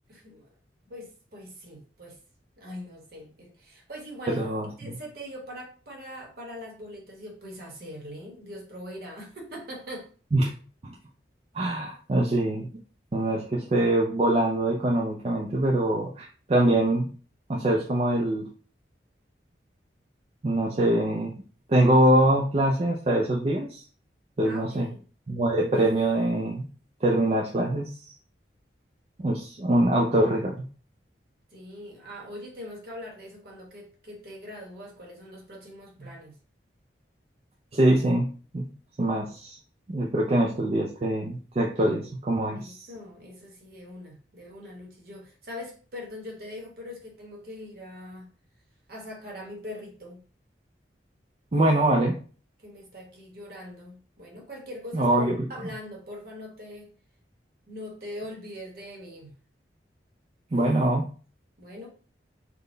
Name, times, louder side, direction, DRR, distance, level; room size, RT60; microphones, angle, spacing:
voice 1, 0.1-0.5 0.9-2.2 2.6-4.4 4.8-10.1 24.4-25.0 31.5-36.3 42.5-48.3 48.9-50.2 52.6-56.9 57.7-59.3 61.6-61.9, left 1 dB, 55° right, -1 dB, 1.1 m, -42 dB
voice 2, 4.3-4.9 10.3-10.5 10.8-10.9 11.5-12.7 13.1-17.1 17.5-18.5 20.4-21.4 21.7-23.8 24.4-24.9 25.3-26.7 27.0-28.1 29.2-30.6 36.0-36.1 37.7-38.3 38.5-38.7 39.0-39.6 39.9-42.8 51.5-52.2 54.9-55.5 60.5-61.0, right 1 dB, 35° right, -1 dB, 0.4 m, -24 dB
3.8 x 2.2 x 3.8 m, 0.39 s
head